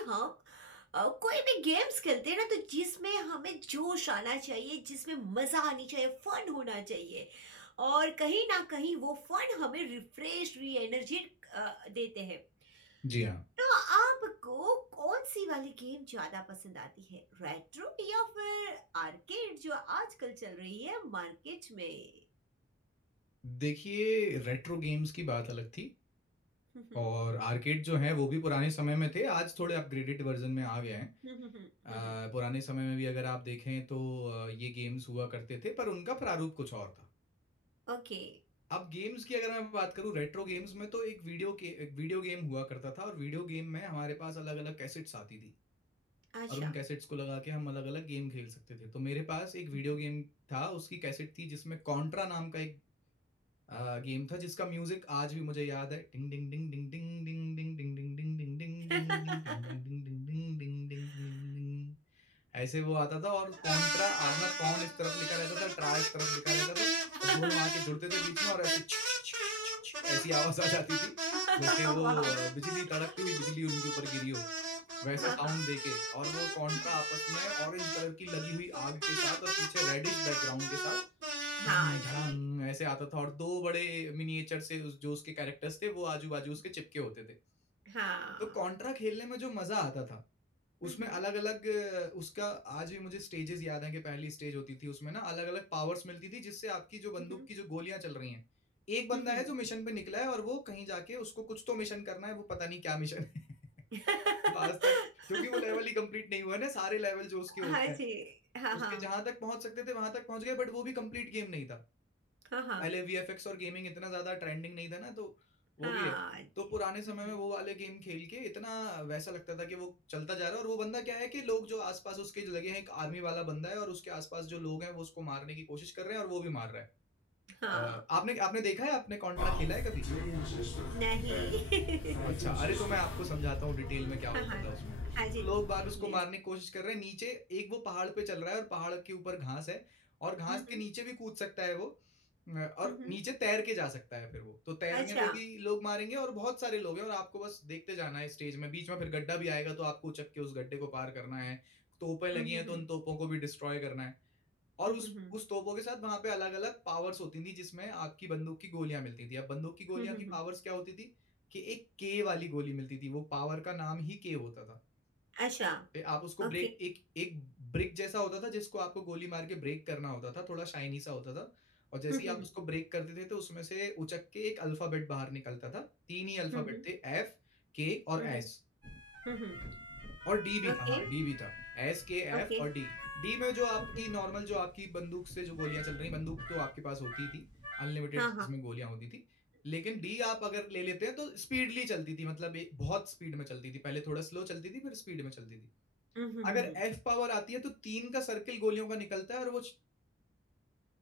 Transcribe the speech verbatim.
हम अ, कोई भी गेम्स खेलते हैं ना, तो जिसमें हमें जोश आना चाहिए, जिसमें मज़ा आनी चाहिए, फन होना चाहिए, और कहीं ना कहीं वो फन हमें रिफ्रेश री एनर्जी देते हैं। जी हाँ। तो आपको कौन सी वाली गेम ज़्यादा पसंद आती है, रेट्रो या फिर आर्केड जो आजकल चल रही है मार्केट में? देखिए, रेट्रो गेम्स की बात अलग थी हम्म, हम्म, और आर्केड जो हैं वो भी पुराने समय में थे, आज थोड़े अपग्रेडेड वर्ज़न में आ गए हैं। हम्म, हम्म, हम्म, अ, पुराने समय में भी अगर आप देखें तो अ, ये गेम्स हुआ करते थे, पर उनका प्रारूप कुछ और था। ओके। अब गेम्स की अगर मैं बात करूँ, रेट्रो गेम्स में तो एक वीडियो के एक वीडियो गेम हुआ करता था, और वीडियो गेम में हमारे पास अलग-अलग कैसेट्स आती थी, और उन अच्छा। कैसेट्स को लगा के हम अलग-अलग गेम खेल सकते थे। तो मेरे पास एक वीडियो गेम था, उसकी कैसेट थी जिसमें कॉन्ट्रा नाम का एक अ, गेम था, जिसका म्यूज़िक आज भी मुझे याद है। टिंग डिंग डिंग डिंग डिंग डिंग डिंग डिंग डिंग डिंग डिंग डिंग डिंग डिंग टिंग डिंग डिंग डिंग डिंग डिंग डिंग डिंग डिंग। ऐसे वो आता था, और कॉन्ट्रा आना कौन इस तरफ लिखा रहता था, ट्राई इस तरफ लिखा रहता था, और दोनों आके जुड़ते थे बीच में, और ऐसे ऐसी आवाज़ आ जाती थी, जैसे वो अ, बिजली कड़कती हुई बिजली उनके ऊपर गिरी हो, वैसा हाँ, हाँ। साउंड देके। और वो कॉन्ट्रा आपस में ऑरेंज कलर की लगी हुई आग के साथ, और पीछे रेडिश बैकग्राउंड के साथ हाँ ढंग जी। ढंग ऐसे आता था, और दो बड़े मिनिएचर से उस जो उसके कैरेक्टर्स थे वो आजू-बाजू उसके चिपके होते थे। तो हाँ। कॉन्ट्रा खेलने में जो मज़ा आता था, हुँ, उसमें हुँ। अलग-अलग उसका आज भी मुझे स्टेजेस याद हैं कि पहली स्टेज होती थी, उसमें ना अलग-अलग पावर्स मिलती थी, जिससे आपकी जो हुँ, बंदूक हुँ। की जो गोलियाँ चल रही हैं, एक हुँ, बंदा है जो हुँ। मिशन पे निकला है, और वो कहीं जाके उसको कुछ तो मिशन करना है, वो पता नहीं क्या मिशन है। तो आज तक, क्योंकि वो लेवल ही कंप्लीट नहीं हुआ है ना, सारे लेवल जो उसके हाँ होते हैं, जी। हाँ, उसके हाँ। जहाँ तक पहुँच सकते थे वहाँ तक पहुँच गए, बट वो भी कंप्लीट गेम नहीं था। हाँ, हाँ। पहले वीएफएक्स और गेमिंग इतना ज़्यादा ट्रेंडिंग नहीं था ना, तो वो भी है। हाँ तो जी। पुराने समय में हुँ, वो वाले गेम खेल के इतना वैसा लगता था कि वो चलता जा रहा है, और वो बंदा क्या है कि लोग जो आस-पास उसके जो लगे हैं, एक आर्मी वाला बंदा है, और उसके आस-पास जो लोग हैं वो उसको मारने की कोशिश कर रहे हैं, और वो भी मार रहा है। अ, हाँ। आपने आपने देखा है, आपने कॉन्ट्रा खेला है कभी? नहीं। अच्छा, अरे तो मैं आपको समझाता हूँ डिटेल में क्या हाँ, होता हाँ। था उसमें। हाँ तो जी, लोग बाग उसको प्लीज़। मारने की कोशिश कर रहे हैं, नीचे एक वो पहाड़ पे चल रहा है, और पहाड़ के ऊपर घास है, और हुँ, घास के हुँ। नीचे भी कूद सकता है वो, अ, हुँ, और हुँ। नीचे तैर के जा सकता है फिर वो। तो तैरने अच्छा। में भी लोग मारेंगे, और बहुत सारे लोग हैं, और आपको बस देखते जाना है स्टेज में। बीच में फिर गड्ढा भी आएगा, तो आपको उचक के उस गड्ढे को पार करना है। तोपें हुँ, लगी हुँ, हैं, तो हुँ। उन तोपों को भी डिस्ट्रॉय करना है। और हुँ, उस हुँ। उस तोपों के साथ वहाँ पे अलग-अलग पावर्स होती थी, जिसमें आपकी बंदूक की गोलियाँ मिलती थी। अब बंदूक की हुँ, गोलियाँ हुँ, की हुँ। पावर्स क्या होती थी कि एक के वाली गोली मिलती थी, वो पावर का नाम ही के होता था। अच्छा। ए, आप उसको ओके। ब्रेक एक एक ब्रिक जैसा होता था, जिसको आपको गोली मार के ब्रेक करना होता था, थोड़ा शाइनी सा होता था, और हुँ, जैसे ही आप हुँ। उसको ब्रेक करते थे, तो उसमें से उचक के एक अल्फ़ाबेट बाहर निकलता था। तीन ही हुँ, अल्फ़ाबेट हुँ। थे, एफ, के और हुँ, हुँ। एस। हुँ, हुँ। और डी भी था, ओके, हाँ, डी भी था। एस, के, एफ ओके। और डी। डी में जो आपकी नॉर्मल जो आपकी बंदूक से जो गोलियाँ चल रही हैं, बंदूक तो आपके पास होती ही थी, अनलिमिटेड हाँ, हाँ। जिसमें गोलियाँ होती थी। लेकिन डी आप अगर ले लेते हैं, तो स्पीडली चलती थी, मतलब ए बहुत स्पीड में चलती थी। पहले थोड़ा स्लो चलती थी, फिर स्पीड में चलती थी। हुँ, हुँ, हुँ, अगर हुँ। एफ पावर आती है, तो तीन का सर्किल गोलियों का निकलता है, और वो च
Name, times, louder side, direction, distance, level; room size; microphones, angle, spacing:
voice 1, 0.0-12.4 13.6-22.1 26.7-27.1 31.2-32.1 37.9-38.4 46.3-46.7 58.9-59.7 61.0-61.4 64.2-64.4 67.3-67.6 71.3-72.3 75.1-75.6 76.8-76.9 81.6-82.4 87.9-88.4 90.8-91.2 97.2-97.5 99.1-99.4 103.9-104.6 104.8-105.1 105.3-105.8 107.6-109.1 112.5-112.9 115.8-116.4 127.6-128.0 130.9-132.3 134.3-134.7 135.1-135.4 136.0-136.2 140.5-140.8 142.8-143.1 144.9-145.4 152.3-152.8 154.9-155.3 160.0-160.4 165.4-165.9 166.4-166.5 172.1-172.5 176.5-176.8 178.2-178.4 179.3-179.6 180.6-181.1 182.3-182.6 188.2-188.5 189.9-190.0 196.2-196.7, right 3 dB, 70° right, 0.6 m, -36 dB
voice 2, 13.0-13.4 23.4-25.9 26.9-31.1 31.8-37.1 38.7-45.5 46.5-52.8 53.7-62.0 62.5-71.3 71.6-74.4 75.0-81.0 81.6-87.3 88.4-90.2 90.8-98.4 98.9-103.3 104.5-104.9 105.3-108.0 108.7-111.8 112.8-115.3 115.8-116.2 116.6-126.8 127.6-130.1 132.2-135.0 135.4-139.8 140.2-141.9 142.5-154.1 154.8-161.1 161.5-164.8 165.9-166.9 167.2-171.5 171.9-177.3 177.7-178.6 180.3-181.5 181.7-187.4 187.8-189.2 189.6-195.7 196.4-199.7, left 2 dB, 35° left, 0.6 m, -38 dB
sound 1, 63.5-71.9 72.2-82.3, right 2 dB, 85° right, 1.2 m, -35 dB
sound 2, 129.3-136.0, left 2 dB, 90° left, 0.5 m, -37 dB
sound 3, 178.8-187.9, left 1 dB, 25° right, 0.9 m, -46 dB
2.5 x 2.4 x 2.6 m
head